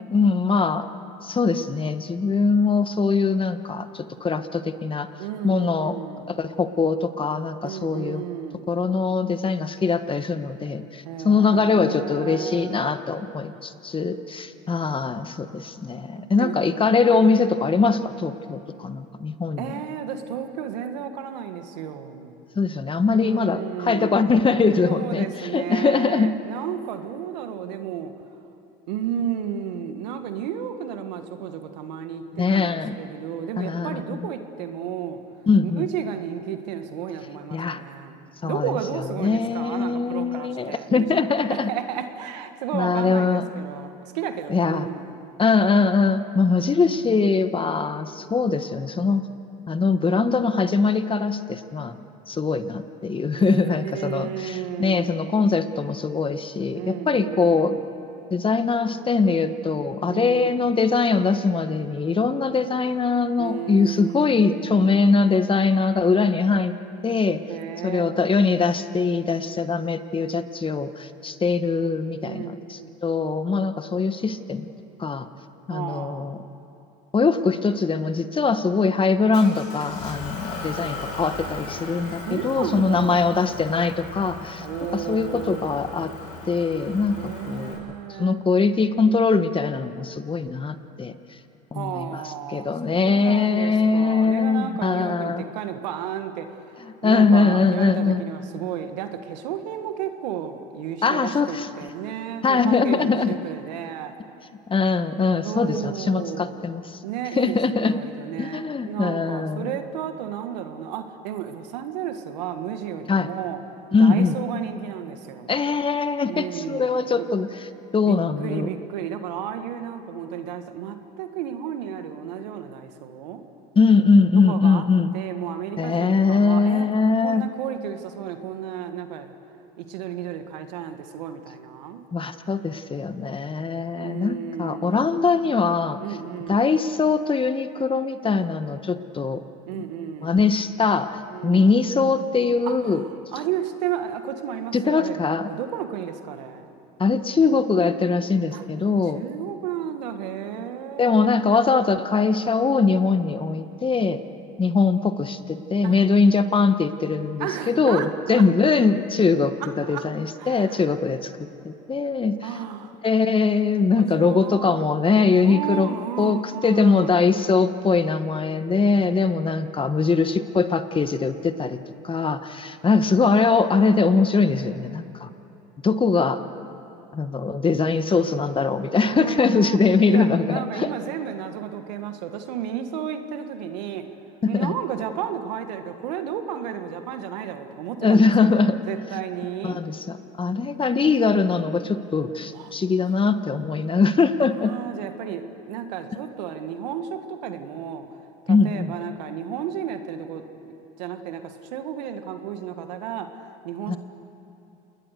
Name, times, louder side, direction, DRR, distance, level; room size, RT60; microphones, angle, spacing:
voice 1, 0.1-0.9 1.2-5.1 5.4-6.0 6.3-8.3 8.7-19.7 22.5-26.3 32.3-33.0 33.6-34.3 35.5-35.9 37.5-37.8 38.4-41.7 42.7-43.5 44.5-44.9 45.4-49.3 49.7-52.0 52.3-57.8 58.3-66.7 67.0-67.4 67.8-74.7 75.0-75.3 75.7-76.4 77.1-84.6 84.9-86.1 86.5-87.2 87.5-87.8 88.2-91.1 91.7-92.2 92.5-95.4 97.0-98.2 101.0-101.7 102.4-103.4 104.7-107.0 107.3-108.0 108.4-109.7 113.1-113.3 113.9-114.4 115.5-118.7 123.7-125.1 125.8-127.4 132.1-136.0 136.5-139.4 140.2-143.0 144.7-145.5 147.0-149.2 151.0-154.2 154.6-161.3 161.6-162.5 163.0-165.9 166.2-171.8 172.0-175.3 175.8-176.4 177.1-180.9 184.4-184.7 188.0-188.8 189.6-194.7 198.5-198.9 203.9-204.0, left 4 dB, 25° left, 11 dB, 1.2 m, -22 dB
voice 2, 5.2-6.4 7.6-8.7 11.0-12.9 16.2-16.5 17.1-17.3 19.6-22.3 23.1-24.2 24.9-28.1 28.9-35.2 35.6-38.1 38.4-45.2 53.3-55.4 56.7-57.8 60.1-60.5 63.4-65.1 67.3-68.2 72.2-72.9 75.7-76.3 82.3-83.5 84.6-86.0 87.2-88.4 91.7-96.5 97.0-104.1 105.4-106.6 107.0-113.6 114.0-115.5 116.3-117.3 118.0-123.4 124.5-124.8 125.1-126.9 127.2-129.3 129.8-132.0 133.8-135.1 136.0-136.7 139.7-140.4 141.3-141.7 142.6-145.2 145.5-146.7 148.5-148.6 149.1-151.4 155.8-156.0 157.4-158.4 159.8-160.0 160.4-160.9 162.4-163.0 163.9-164.9 165.4-167.1 179.0-179.8 180.1-184.0 184.5-189.8 192.5-192.7 194.5-198.1 198.5-200.7 201.0-204.0, right 9 dB, 85° right, 8 dB, 1.7 m, -33 dB
Motor vehicle (road) / Engine, 79.3-87.7, left 3 dB, 75° left, 6.3 m, -37 dB
28.0 x 20.5 x 6.7 m, 3.0 s
hypercardioid pair, 85°, 21 cm